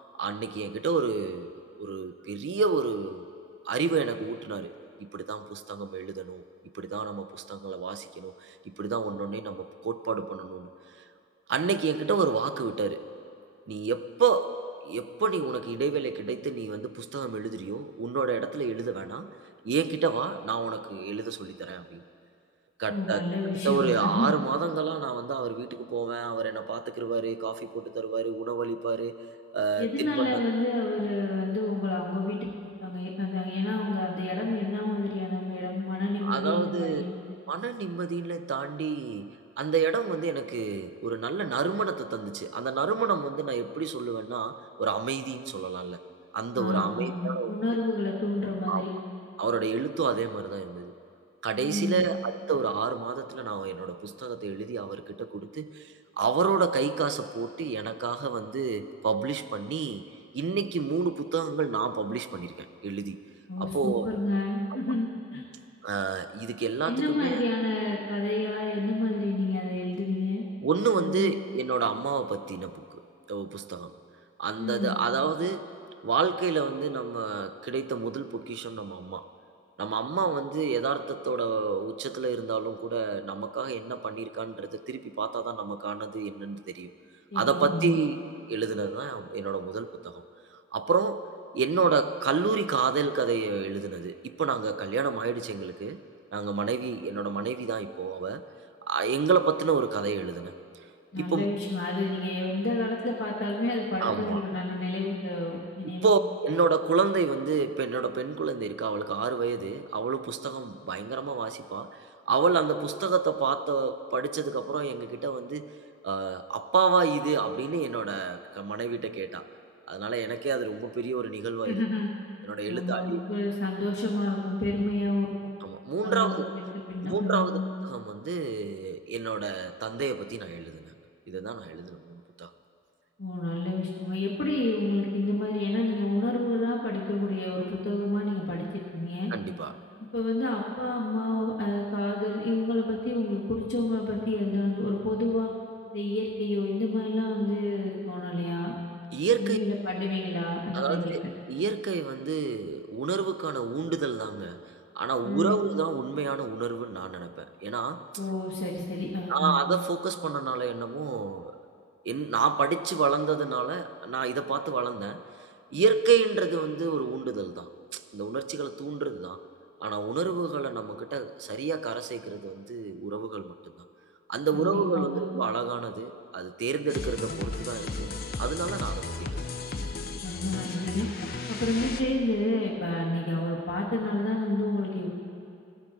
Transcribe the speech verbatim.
அன்னைக்கு என்கிட்ட ஒரு ஒரு பெரிய ஒரு அறிவ எனக்கு ஊட்டுனாரு. இப்படித்தான் புஸ்தகம் எழுதணும். இப்படித்தான் நம்ம புஸ்தகங்கள வாசிக்கணும். இப்படித்தான் ஒண்ணொண்ணையும் நம்ம கோட்பாடு பண்ணணும்னு. அன்னைக்கு என்கிட்ட ஒரு வாக்கு விட்டாரு. "நீ எப்ப எப்ப நீ உனக்கு இடைவேளை கிடைத்து நீ வந்து புஸ்தகம் எழுதுறியோ, உன்னோட இடத்துல எழுத வேணாம். என்கிட்ட வா, நான் உனக்கு எழுத சொல்லி தரேன்" அப்படின்னு. ஓ! நல்ல கிட்டத்தட்ட ஒரு விஷயம். ஆறு மாதங்களா நான் வந்து அவர் வீட்டுக்கு போவேன். அவர் என்ன பார்த்துக்கிருவாரு, காஃபி போட்டு தருவாரு, உணவளிப்பாரு. அ எதனால தின்பண்டம் வந்து அவரு வந்து உங்கள அவங்க வீட்டுக்கு கூப்பிட்டாங்க? அந்த ஏன்னா அவங்க அந்த இடம் என்ன மாதிரியான இடம்? மன நிம்மதி அந்த அதாவது மாரி? மன நிம்மதின்னு தாண்டி, அந்த இடம் வந்து எனக்கு ஒரு நல்ல நறுமணத்த தந்துச்சு. அந்த நறுமணம் வந்து நான் எப்படி சொல்லுவேன்னா, ஒரு அமைதின்னு சொல்லலாம்ல. அந்த ஆ, ஒரு அமைதியான உணர்வுகள தூண்டுற மாதிரி. ஆமா. அவரோட எழுத்தும் அதே மாரி தான் இருந்தது. கடைசில ம். அடுத்த ஒரு ஆறு மாதத்துல நான் என்னோட புஸ்தகத்த எழுதி அவர்கிட்ட குடுத்து, அவரோட கை காச போட்டு எனக்காக வந்து பப்ளிஷ் பண்ணி, இன்னைக்கு மூணு புத்தகங்கள் நான் பப்ளிஷ் பண்ணியிருக்கேன் எழுதி. ஓ! அப்போ சூப்பர்ங்க. அ இதுக்கு என்ன எல்லாத்துக்குமே மாதிரியான கதைகளா எந்த மாதிரி நீங்க அத எழுதுவீங்க? ஒண்ணு வந்து என்னோட அம்மாவ பத்தின புக்கு ஒ புஸ்தகம். அந்த இது ம். அதாவது வாழ்க்கையில வந்து நம்ம கிடைத்த முதல் பொக்கிஷம் நம்ம அம்மா. நம்ம அம்மா வந்து எதார்த்தத்தோட உச்சத்துல இருந்தாலும் கூட, நமக்காக என்ன பண்ணியிருக்கான்றத திருப்பி பார்த்தா தான் நமக்கானது என்னன்னு தெரியும். அத தெரியும். பத்தி ஆமா. எழுதுனது தான் என்னோட முதல் புத்தகம். அப்புறம் என்னோட கல்லூரி காதல் கதைய எழுதுனது. இப்ப நாங்க கல்யாணம் ஆயிடுச்சு எங்களுக்கு. நாங்க மனைவி என்னோட மனைவி தான் இப்போ அவ. அ எங்கள பத்தின ஒரு கதை எழுதுனேன். இப்போ நல்ல விஷயம். அது நீங்க எந்த காலத்துல பார்த்தாலுமே அது படிச்சா ஆமா. உங்களுக்கு நல்ல நினைவுக்கு வரும். இப்போ நினைவுக்கு வரும். என்னோட குழந்தை வந்து இப்ப என்னோட பெண் குழந்தை இருக்கா. அவளுக்கு ஆறு வயது. அவளும் புஸ்தகம் பயங்கரமா வாசிப்பா. அவள் அந்த புஸ்தகத்த பார்த்த படிச்சதுக்கப்புறம் எங்ககிட்ட வந்து, அ "அப்பாவா இது?" அப்படின்னு என்னோட மனைவிட்ட கேட்டா. அதனால எனக்கே அது ரொம்ப பெரிய ஒரு நிகழ்வாயிருச்சு. என்னோட ரொம்ப எழுத்தாளி அவங்களுக்கு சந்தோஷமா இருக்கும். பெருமையாவும் இருக்கும். ஆமா. மூன்றாவது பரவால்ல பெத்த பின்ன. மூன்றாவது ம். புத்தகம் வந்து என்னோட தந்தைய பத்தி நான் எழுதுனேங்க. இத தான் நான் எழுதின மூணு புத்தகம். ஓ! நல்ல விஷயங்க. எப்படி உங்களுக்கு இந்த மாரி ஏன்னா நீங்க உணர்வுகளா படிக்கக்கூடிய ஒரு புத்தகமா நீங்க படிச்சிருக்கீங்க. கண்டிப்பா. இப்ப வந்து அப்பா, அம்மா, அ காதல் இவங்கள பத்தி உங்களுக்கு புடிச்சவங்கள பத்தி எழுதுனது ஒரு பொதுவா இந்த இயற்கையோ இந்த மாரிலாம் வந்து தோணலையா? இந்த இயற்கை மாரிலாம் பண்ணுவீங்களா? அதுதான் அதாவது கேட்கிறேன். இயற்கை வந்து உணர்வுக்கான ஊண்டுதல் தாங்க. ஆனா ம். உறவு தான் உண்மையான உணர்வுன்னு நான் நெனப்பேன். ஏன்னா, ஓ! சரி, சரி. ஆ. நான் அத ஃபோக்கஸ் பண்ணனால என்னமோ, என் நான் படிச்சு வளர்ந்ததுனால, நான் இத பார்த்து வளர்ந்தேன். இயற்கைன்றது வந்து ஒரு ஊண்டுதல் தான். இந்த உணர்ச்சிகள தூண்டுறது தான். ஆனா உணர்வுகள நம்மகிட்ட சரியா கரை சேர்க்கிறது வந்து உறவுகள் மட்டும் தான். அந்த கண்டிப்பா. உறவுகள் வந்து ரொம்ப அழகானது. அது தேர்ந்தெடுக்கிறத பொறுத்து தான் இருக்கு. அதனால நான் அத பத்தி ரொம்ப நன்றி. அப்புறமேட்டு இந்த இப்ப நீங்க அவர பார்த்தனால தான் வந்து உங்களுக்கு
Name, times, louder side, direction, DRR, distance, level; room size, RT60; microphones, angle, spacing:
voice 1, 0.2-3.3 3.7-4.7 5.0-6.4 6.7-8.4 8.7-10.7 11.5-13.1 13.7-14.6 14.8-19.3 19.6-22.0 22.8-29.2 29.5-30.5 36.2-37.0 37.5-46.0 46.3-47.5 48.7-48.8 49.4-50.9 51.4-55.8 56.2-60.0 60.3-63.2 63.6-64.1 65.8-67.4 70.6-72.8 73.3-73.9 74.4-75.7 76.0-79.3 79.8-86.9 87.3-88.2 88.5-90.2 90.7-91.2 91.5-96.0 96.3-98.4 98.9-100.6 101.2-101.5 104.0-104.4 105.8-115.6 116.0-119.4 119.9-121.8 122.4-123.2 125.6-126.5 127.0-130.9 131.3-132.5 139.3-139.8 149.1-149.6 150.7-151.2 151.5-158.0 159.3-161.6 162.1-165.2 165.7-169.4 169.8-173.5 174.3-178.1 178.4-179.4, right 5 dB, 80° right, 12 dB, 0.4 m, -29 dB
voice 2, 22.9-24.3 29.8-32.5 32.8-37.0 46.6-48.9 51.6-52.0 63.5-65.4 66.9-70.4 70.9-71.4 74.6-75.0 87.3-88.0 101.1-106.1 121.6-122.1 122.7-125.3 126.0-127.6 133.2-139.3 140.1-145.5 145.9-148.7 149.4-151.1 155.2-155.6 158.2-159.6 174.5-175.2 180.2-181.1 181.5-185.1, left 2 dB, 80° left, -4 dB, 1.2 m, -29 dB
sound 1, 176.9-182.0, left 3 dB, 55° left, 0.6 m, -35 dB
17.5 x 10.5 x 3.8 m, 2.5 s
head